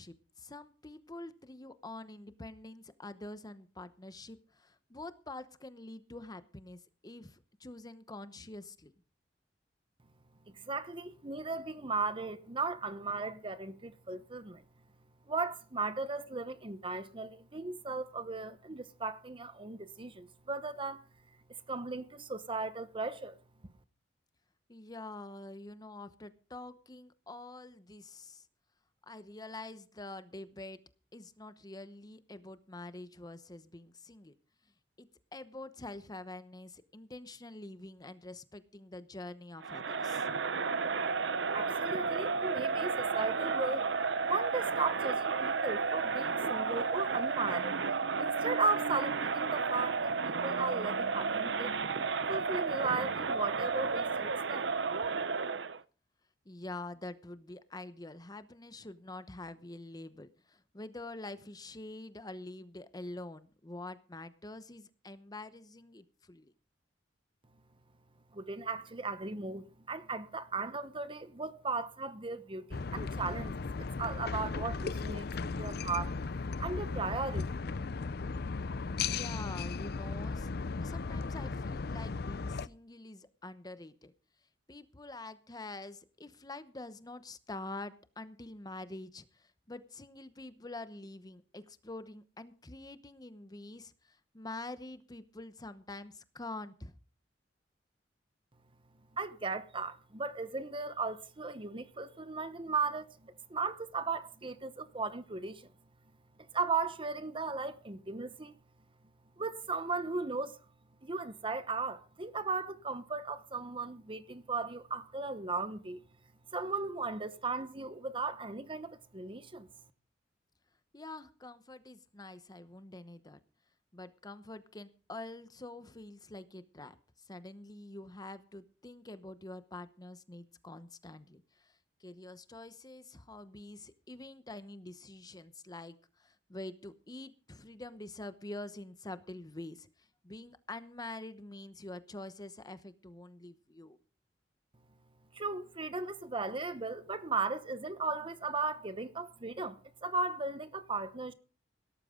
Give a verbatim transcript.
Some people thrive on independence, others on partnership. Both paths can lead to happiness if chosen consciously. Exactly, neither being married nor unmarried guaranteed fulfillment. What's matter is living intentionally, being self-aware, and respecting your own decisions rather than succumbing to societal pressure. Yeah, you know, after talking all this, I realized the debate is not really about marriage versus being single. It's about self awareness, intentional living, and respecting the journey of others. Absolutely, maybe society will one day stop judging people for being single or unmarried instead of celebrating the fact that people are living authentic, fulfilling life in whatever way suits them. Yeah, that would be ideal. Happiness should not have a label. Whether life is shared or lived alone, what matters is embarrassing it fully. Couldn't actually agree more. And at the end of the day, both paths have their beauty and challenges. It's all about what resonates with your heart and your priority. Yeah, you know, s- sometimes I feel like being single is underrated. People act as if life does not start until marriage, but single people are living, exploring, and creating in ways married people sometimes can't. I get that, but isn't there also a unique fulfillment in marriage? It's not just about status or foreign traditions. It's about sharing the life intimacy with someone who knows you inside out. Think about the comfort of someone waiting for you after a long day, someone who understands you without any kind of explanations. Yeah, comfort is nice, I won't deny that. But comfort can also feels like a trap. Suddenly you have to think about your partner's needs constantly. Career choices, hobbies, even tiny decisions like where to eat, freedom disappears in subtle ways. Being unmarried means your choices affect only you. True, freedom is valuable, but marriage isn't always about giving up freedom. It's about building a partnership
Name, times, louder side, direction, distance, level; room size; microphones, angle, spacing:
voice 1, 0.0-8.9 24.7-28.5 29.0-30.8 31.1-34.3 35.0-40.3 56.4-66.5 79.1-80.5 80.8-84.1 84.7-96.9 120.9-123.4 123.9-144.0, left 2 dB, 20° left, 0.9 m, -46 dB
voice 2, 10.5-14.6 15.3-21.0 21.5-23.4 41.5-47.8 48.2-51.8 52.3-54.7 68.3-76.2 76.6-77.6 99.1-105.7 106.5-108.5 109.4-110.6 111.0-116.0 116.5-119.7 145.3-151.3, right 4 dB, 30° right, 1.0 m, -36 dB
Crowd, 39.6-55.8, right 4 dB, 90° right, 0.8 m, -32 dB
sound 1, 72.7-82.7, left 4 dB, 60° left, 0.6 m, -36 dB
17.0 x 13.0 x 3.8 m
head